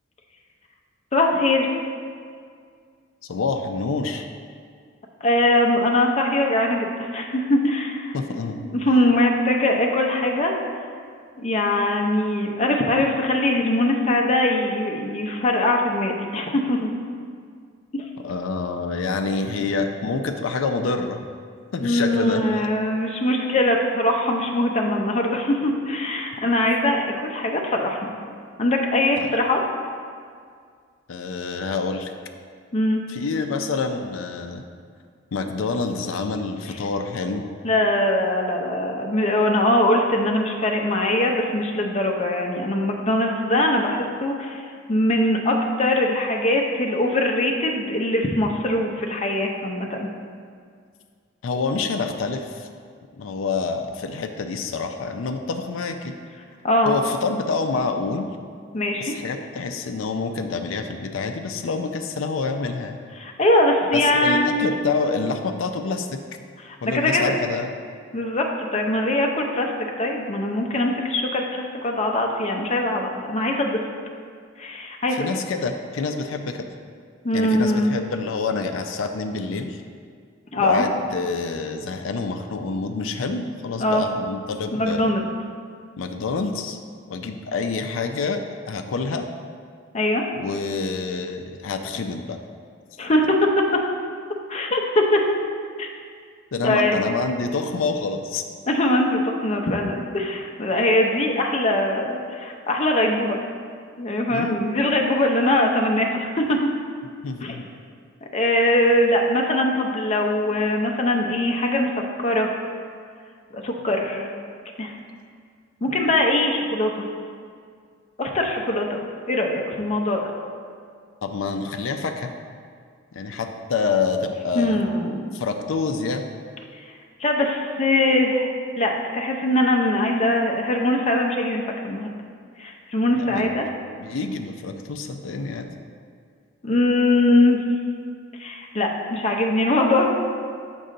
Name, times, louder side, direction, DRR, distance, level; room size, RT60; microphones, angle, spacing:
voice 1, 1.1-1.7 5.2-8.1 8.5-10.5 11.4-16.9 17.9-18.1 21.8-28.1 28.6-29.6 32.7-33.0 37.6-44.6 44.9-50.1 56.6-56.9 58.7-59.2 63.2-64.7 66.6-67.3 68.1-69.7 70.0-73.8 74.6-75.3 77.2-77.9 80.5-80.8 83.8-84.0 84.7-85.2 89.9-90.2 93.0-93.4 94.5-95.4 95.8-95.9 96.6-97.0 98.7-103.4 104.0-106.7 107.4-107.6 108.3-111.9 112.2-112.5 113.5-114.3 114.8-114.9 115.8-117.0 118.2-119.0 119.3-120.2 124.5-125.4 127.2-132.1 132.6-133.7 136.6-137.6 138.4-140.1, left 1 dB, 35° left, 1 dB, 0.6 m, -22 dB
voice 2, 3.3-4.3 8.1-8.6 18.2-21.2 21.7-22.7 29.2-29.3 31.1-32.1 33.1-34.6 35.3-37.4 51.4-52.7 53.2-56.1 56.9-58.3 59.0-63.0 63.9-66.2 66.8-67.7 75.1-76.7 77.3-79.8 80.6-85.1 86.0-86.8 87.1-88.4 88.7-89.3 90.4-92.4 96.5-98.4 104.3-104.6 107.2-107.7 121.2-122.3 123.1-124.8 125.3-126.3 133.2-133.5 134.0-135.7, left 4 dB, 85° left, 5 dB, 0.4 m, -27 dB
6.7 x 5.4 x 3.8 m, 2.1 s
head